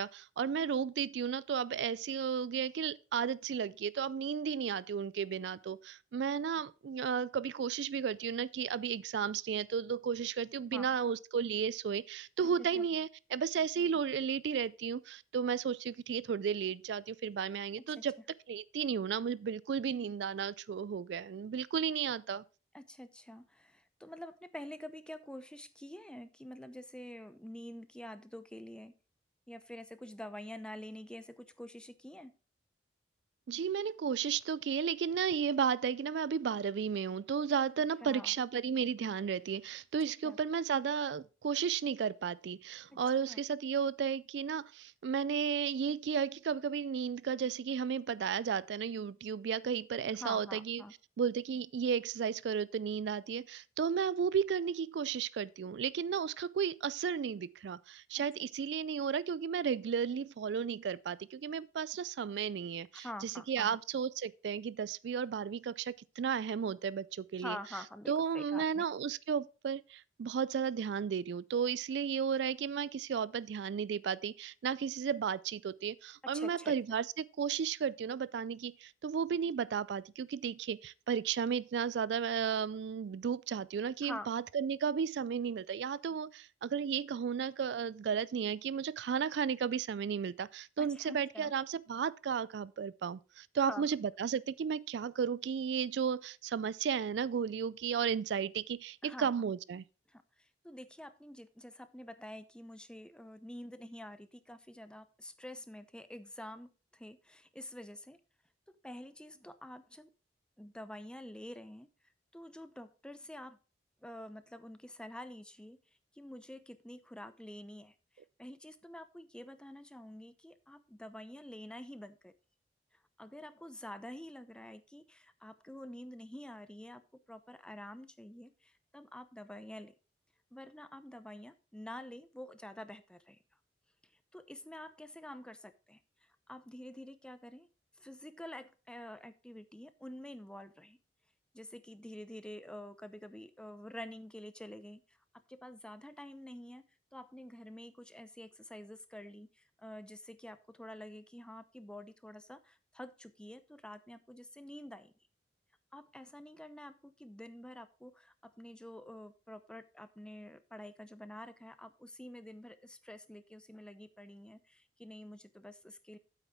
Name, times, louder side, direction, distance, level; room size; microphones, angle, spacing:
voice 1, 0.0-18.2 18.5-22.4 33.5-50.8 51.2-67.6 68.1-99.8, right 7 dB, 70° right, 0.3 m, -34 dB
voice 2, 22.7-29.0 29.5-32.3 38.0-38.3 40.2-40.4 42.9-43.4 50.2-50.9 58.2-58.5 62.9-63.8 67.4-68.8 76.3-77.0 84.0-84.3 90.8-91.5 93.6-93.9 99.0-99.3 100.1-108.2 108.7-110.1 110.6-111.9 112.3-113.6 114.0-115.8 116.1-117.9 118.4-122.3 123.2-127.0 127.3-129.9 130.5-133.4 134.0-137.7 137.9-141.0 141.5-145.2 145.5-146.8 147.1-155.1 155.9-166.2, left 1 dB, 5° left, 0.7 m, -48 dB
9.0 x 8.3 x 3.6 m
head